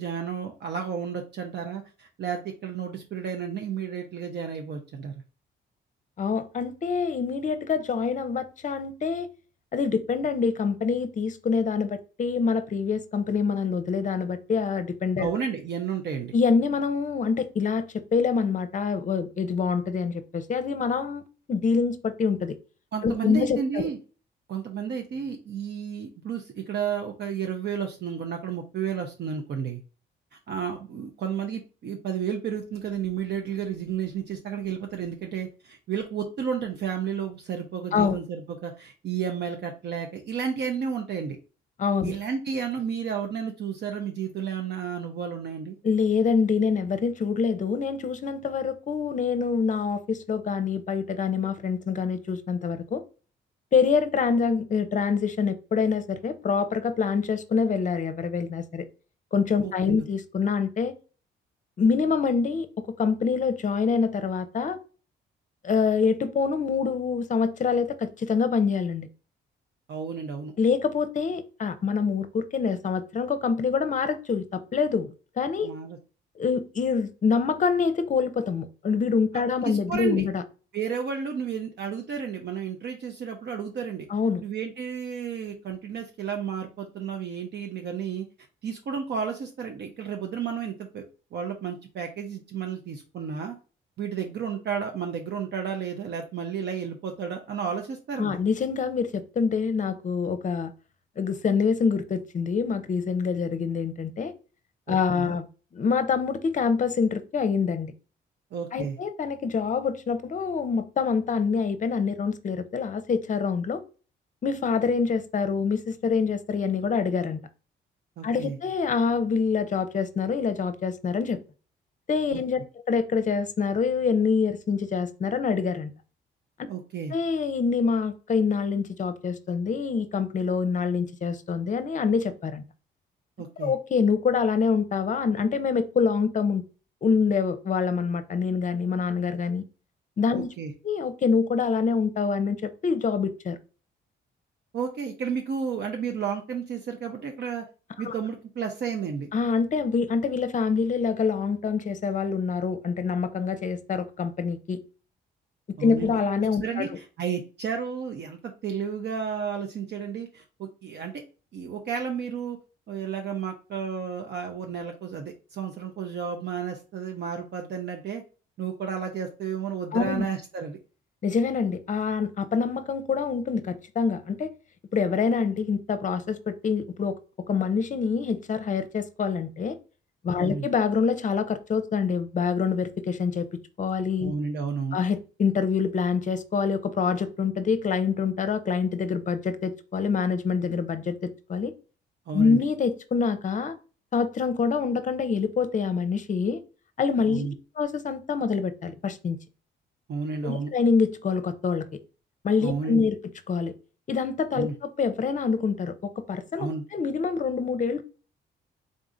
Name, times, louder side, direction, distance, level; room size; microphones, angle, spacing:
voice 1, 0.0-5.1 15.2-16.3 22.9-24.0 24.5-29.8 30.3-41.4 42.0-45.8 59.6-60.0 69.9-70.5 75.6-76.0 79.6-80.2 80.7-84.1 84.4-88.3 88.6-93.6 94.0-98.4 104.9-105.3 108.5-109.0 118.2-118.6 122.3-122.4 126.7-127.1 133.4-133.7 140.4-140.7 144.7-147.6 148.0-149.3 155.8-156.2 156.6-161.2 161.5-162.6 162.9-168.2 168.6-170.8 180.3-180.7 184.2-185.0 192.3-192.6 197.3-197.5 200.1-200.7 202.6-203.1 204.5-204.7 206.6-206.8, right 7 dB, 60° right, 0.7 m, -32 dB
voice 2, 6.2-9.3 9.7-15.3 16.3-21.2 21.5-22.6 23.0-23.8 37.9-38.2 41.8-42.1 45.8-53.0 53.7-58.9 59.3-60.9 61.8-64.8 65.6-69.1 70.6-75.7 76.4-80.4 84.1-84.4 98.2-100.7 101.2-104.3 104.9-105.5 105.7-107.9 108.7-113.8 114.4-117.4 118.2-121.4 122.1-122.6 122.9-125.9 127.1-132.6 133.6-136.6 137.0-139.6 140.2-140.5 140.8-143.6 148.0-148.1 149.3-154.8 155.7-156.9 169.9-170.3 171.2-174.5 174.9-177.2 177.5-179.8 180.2-183.5 183.8-184.3 184.9-191.7 192.3-193.7 194.1-196.6 197.0-197.5 197.8-199.4 200.4-201.8 202.4-203.2 203.5-203.7 204.1-204.7 205.0-208.0, left 5 dB, 40° left, 0.6 m, -26 dB
3.8 x 3.6 x 2.6 m
cardioid pair, 90°, 20 cm